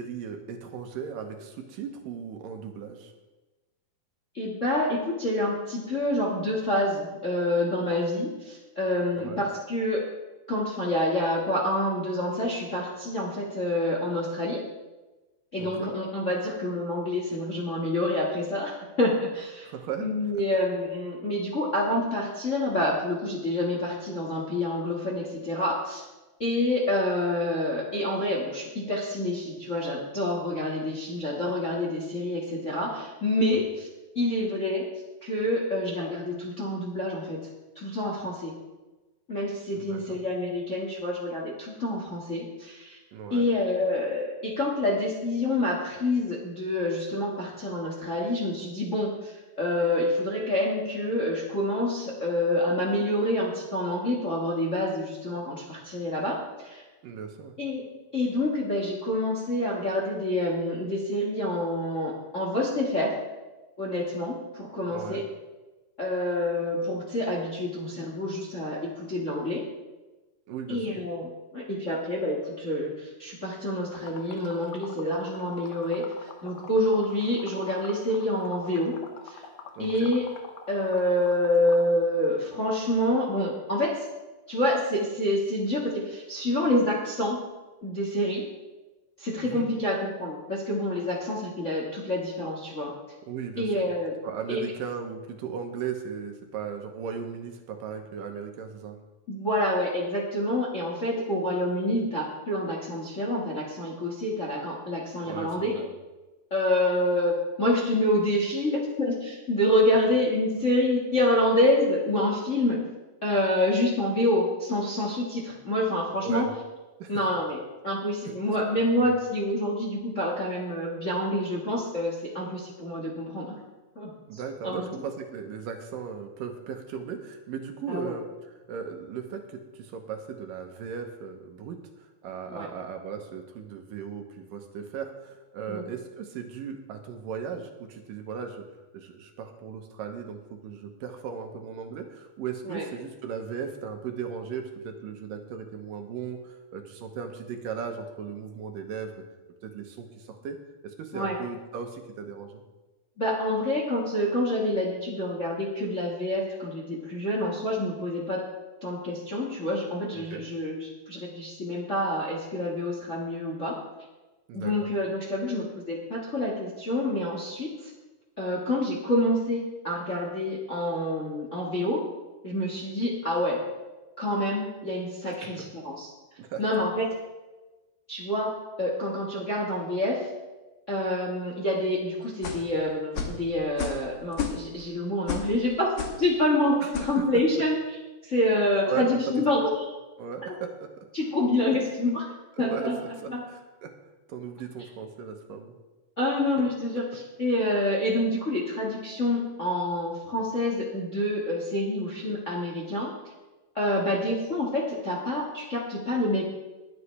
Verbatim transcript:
Série euh, étrangère avec sous-titres ou en doublage? Et bah, écoute, j'ai eu un petit peu genre deux phases, heu, dans ma vie, hem, Ouais. parce que quand enfin, il y a il y a quoi un ou deux ans de ça, je suis partie en fait, heu, en Australie et donc OK. on on va dire que mon anglais s'est largement amélioré après ça. Ouais. Mais, hem, mais du coup, avant de partir, bah, pour le coup, j'étais jamais partie dans un pays anglophone et cetera et heu et en vrai, bon, je suis hyper cinéphile, tu vois? J'adore regarder des films, j'adore regarder des séries et cetera. Mais Mmh. il est vrai que, heu, je les regardais tout le temps en doublage, en fait, tout le temps en français. Même si c'était une D'accord. série américaine, tu vois? Je regardais tout le temps en français Ouais. et heu et quand la décision m'a prise de, heu, justement partir en Australie, je me suis dit: «Bon, heu, il faudrait quand même que, heu, je commence, heu, à m'améliorer un petit peu en anglais pour avoir des bases, justement, quand je partirai là-bas». Bien sûr. Et et donc, beh, j'ai commencé à regarder des, hem, des séries en en VOST-F R, honnêtement, pour Ouais. commencer, heu, pour, tu sais, habituer ton cerveau juste à écouter de l'anglais Oui, bien et sûr. heu, ouais et puis après, bah, écoute, heu, je suis partie en Australie, mon anglais s'est largement amélioré. Donc aujourd'hui, je regarde les séries en V O OK. et heu, franchement, bon, en fait, tu vois, c'est c'est c'est dur parce que suivant les accents des séries, c'est très Mmh. compliqué à comprendre parce que bon, les accents, ça fait la toute la différence, tu vois? Oui, bien Et sûr. Que heu ce soit et américain ou plutôt anglais, c'est c'est pas genre Royaume-Uni, c'est pas pareil que américain, c'est ça? voilà, ouais, exactement et en fait, au Royaume-Uni, tu as plein d'accents différents. Tu as l'accent écossais, tu as l'accent Ouais, c'est irlandais. vrai. Heu, moi, je te mets au défi de regarder une série irlandaise ou un film, heu, juste en V O, sans sans sous-titres. Moi, enfin, franchement, Ouais, non, non, mais impossible. Moi, c'est même moi compliqué. qui aujourd'hui, du coup, parle quand même, heu, bien anglais, je pense, heu, c'est impossible pour moi de comprendre. D'accord, ouais, je comprends, c'est Impossible. que les les accents, heu, peuvent perturber. Mais du coup, Ah ouais, heu heu, le fait que tu sois passé de la V F, heu, brute à à ouais. à à voilà ce truc de V O puis VOST-F R, heu, Mmh. est-ce que c'est dû à ton voyage où tu t'es dit: «Voilà, je je je pars pour l'Australie, donc il faut que je performe un peu mon anglais»? Ou est-ce que Ouais. c'est juste que la V F t'a un peu dérangé parce que peut-être le jeu d'acteur était moins bon, heu, tu sentais un petit décalage entre le mouvement des lèvres et et peut-être les sons qui sortaient? Est-ce que c'est un Ouais. peu ça aussi qui t'a dérangé? Bah, en vrai, quand, heu, quand j'avais l'habitude de regarder que de la V F quand j'étais plus jeune, en soi, je me posais pas tant de questions, tu vois? Je en fait, je je OK, je je je réfléchissais même pas à est-ce que la V O sera mieux ou pas. Donc d'accord. heu, donc je t'avoue que je me posais pas trop la question, mais ensuite, heu, quand j'ai commencé à regarder en, mmh, en V O, je me suis dit: «Ah ouais, quand même, il y a une sacrée différence». Non, mais D'accord. en fait, tu vois, heu, quand quand tu regardes en V F, hem, il y a des du coup, c'est des, hem, des, heu, mince, j'ai j'ai le mot en anglais, j'ai pas j'ai pas le mot. Translation, c'est, heu, Ouais, la traduction, traduction. pardon, Ouais, je suis trop bilingue, excuse-moi. ouais, c'est ça. Tu en oublies ton français, là, c'est pas bon. Ah non, mais je te jure et heu et donc du coup, les traductions en française de, heu, séries ou films américains, heu, bah, des fois, en fait, tu as pas tu captes pas le même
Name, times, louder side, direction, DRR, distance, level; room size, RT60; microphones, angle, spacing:
voice 1, 0.0-3.1 9.2-9.4 15.6-15.9 19.6-20.1 33.5-33.7 39.8-40.2 43.1-43.5 57.0-57.6 64.8-65.2 70.5-71.0 79.8-80.1 89.4-89.7 93.3-93.7 94.2-99.0 105.2-105.9 116.2-116.5 117.0-117.2 118.2-118.3 119.0-119.2 124.3-138.7 138.9-149.1 149.6-150.6 150.8-152.6 160.2-160.4 164.5-164.9 175.3-175.7 176.4-176.6 186.8-187.1 188.8-189.4 190.2-191.0 192.7-192.9 193.2-193.9 194.3-195.8, right 7 dB, 75° right, 4 dB, 2.6 m, -37 dB
voice 2, 4.3-10.1 10.5-14.6 15.5-19.7 20.0-26.0 26.4-33.9 34.1-34.8 35.2-37.4 37.7-38.5 39.3-43.0 43.3-56.8 57.6-57.8 58.1-63.1 63.8-65.2 66.0-69.7 70.7-79.0 79.2-79.4 79.8-80.3 80.7-84.1 84.5-87.4 87.8-88.4 89.2-92.9 93.6-94.1 94.5-94.6 99.3-105.8 106.5-112.8 113.2-116.5 117.1-123.5 123.9-124.9 127.9-128.2 132.5-132.7 135.7-135.9 142.6-142.8 151.1-151.3 153.2-158.4 158.8-163.8 164.5-167.9 168.4-172.0 172.4-173.6 174.2-176.1 176.6-177.1 178.1-178.5 178.8-180.2 180.9-185.9 186.2-189.7 190.4-190.5 191.1-192.3 192.6-193.0 193.3-193.4 196.2-203.1 203.7-206.4, left 1 dB, 35° left, -2 dB, 1.3 m, -27 dB
Liquid, 73.9-81.9, left 6 dB, 70° left, 2.4 m, -45 dB
sound 1, 182.4-182.7 183.2-183.4 183.8-184.1 184.3-184.8 185.3-185.5 186.0-186.2 186.9-187.1, left 5 dB, 90° left, 1.0 m, -31 dB
21.0 x 8.3 x 3.3 m, 1.1 s
omnidirectional pair, 4.1 m